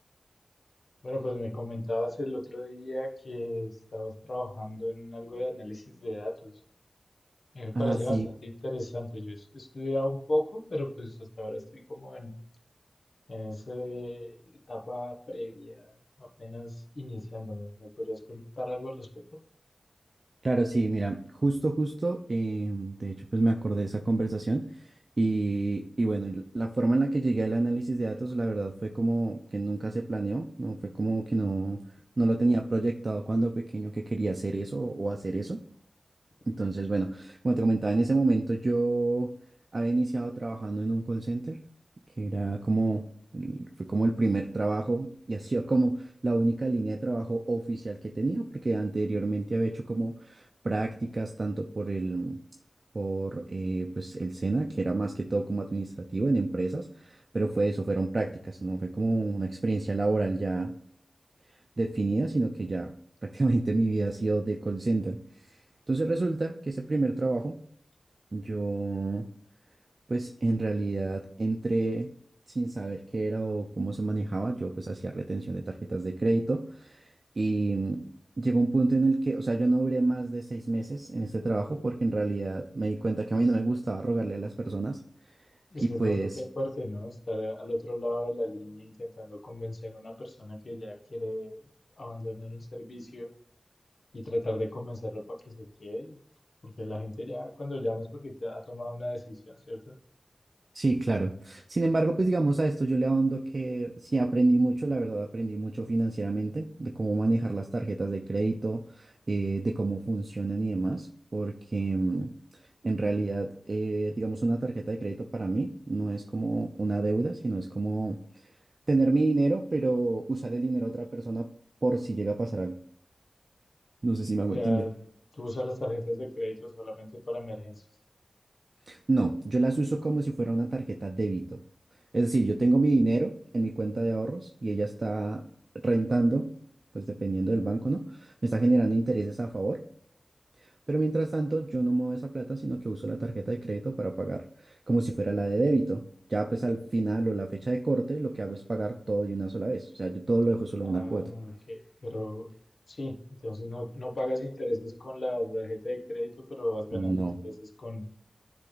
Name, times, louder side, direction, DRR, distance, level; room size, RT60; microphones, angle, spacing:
voice 1, 1.0-6.5 7.5-12.3 13.3-14.4 14.7-19.1 85.7-91.6 92.0-93.3 94.1-96.2 96.6-99.9 124.5-124.9 125.4-127.8 150.8-152.5 152.9-158.0, left 1 dB, 65° left, 2 dB, 1.2 m, -35 dB
voice 2, 7.7-8.3 20.4-24.9 25.2-31.8 32.2-35.6 36.5-39.4 39.7-41.6 42.2-43.1 43.3-52.4 52.9-60.8 61.8-62.9 63.2-65.2 65.9-67.6 68.3-69.3 70.1-72.1 72.5-78.0 78.4-85.0 85.8-86.4 100.7-112.3 112.8-118.5 118.9-121.5 121.8-122.8 124.0-124.8 128.9-131.6 132.1-135.5 135.8-136.5 136.9-139.8 140.6-146.0 146.3-151.3 156.9-157.4, right 2 dB, 50° right, 3 dB, 0.6 m, -28 dB
10.0 x 3.4 x 3.9 m, 0.64 s
wide cardioid pair, 65°, 0 cm